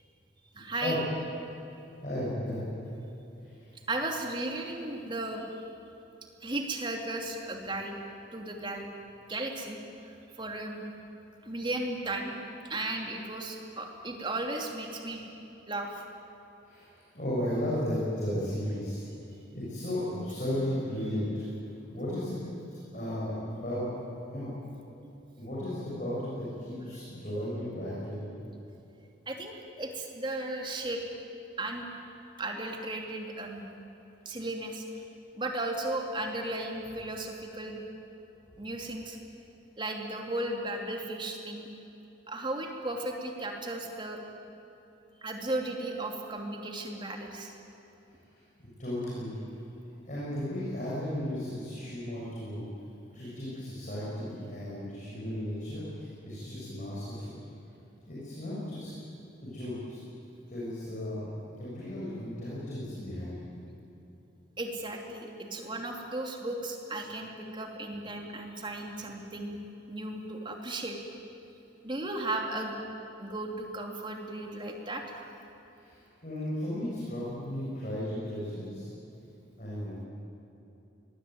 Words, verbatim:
Hi, Hi. I was rereading the Hitchhiker's Guide to the Gal- Galaxy for a million time, and it was uh, it always makes me laugh. Oh, I love that uh, series. It's so absurdly brilliant. What is it uh, about? Um, what is it about it that keeps drawing you back to it? I think it's the shape, unadulterated um, silliness, but also underlying philosophical musings like the whole Babel fish thing. How it perfectly captures the absurdity of communication barriers. Totally. And the way Adam uses humor to critique society and human nature is just masterful. It's not just jokes. There is um, a real intelligence behind it. Exactly. It's one of those books I can pick up anytime and find something new to appreciate. Do you have a go to comfort read like that? Mm, for me, it's probably Pride and Prejudice. And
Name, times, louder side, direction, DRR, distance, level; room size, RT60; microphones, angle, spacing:
voice 1, 0.6-1.0 3.9-5.5 6.4-8.0 8.3-8.9 9.3-9.8 10.3-10.8 11.4-12.3 12.7-15.2 15.7-16.0 29.3-31.0 31.6-31.9 32.4-33.6 34.2-34.8 35.3-37.8 38.6-39.2 39.8-41.7 42.3-44.2 45.2-47.5 64.6-69.6 69.9-71.0 71.8-72.8 73.2-75.2, right 2 dB, 25° right, 2 dB, 2.9 m, -35 dB
voice 2, 2.0-2.6 16.6-16.9 17.1-19.0 19.5-21.4 21.9-22.4 22.9-23.9 24.3-24.5 25.4-28.2 48.8-49.3 50.1-52.7 53.1-57.3 58.1-58.9 59.4-60.0 60.5-61.3 61.6-63.4 75.8-76.0 76.2-78.9 79.6-80.1, left 1 dB, 40° left, -8 dB, 7.5 m, -34 dB
25.0 x 20.5 x 9.4 m, 3.0 s
head